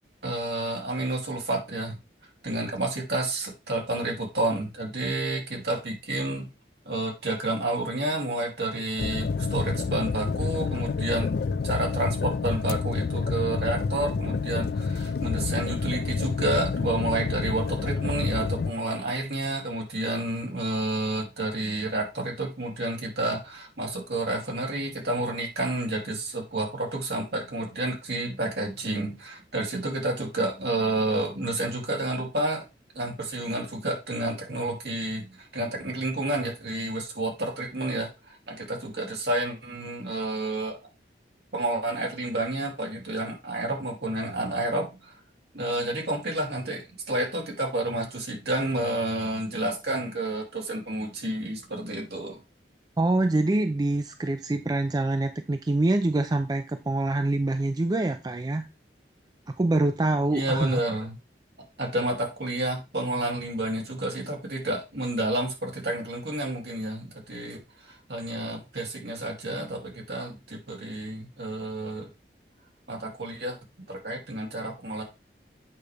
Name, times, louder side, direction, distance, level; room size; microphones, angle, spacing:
voice 1, 0.2-2.0 2.4-6.5 6.8-11.3 11.6-32.6 33.0-40.8 41.5-45.1 45.5-52.4 60.3-61.1 61.8-67.6 67.9-72.1 72.9-73.6 73.9-75.0, right 2 dB, 70° right, 2.5 m, -30 dB
sound 1, 9.0-18.7, left 4 dB, 60° left, 0.4 m, -28 dB
voice 2, 53.0-58.7 59.5-60.8, right 2 dB, 20° right, 0.4 m, -25 dB
8.6 x 5.2 x 3.3 m
head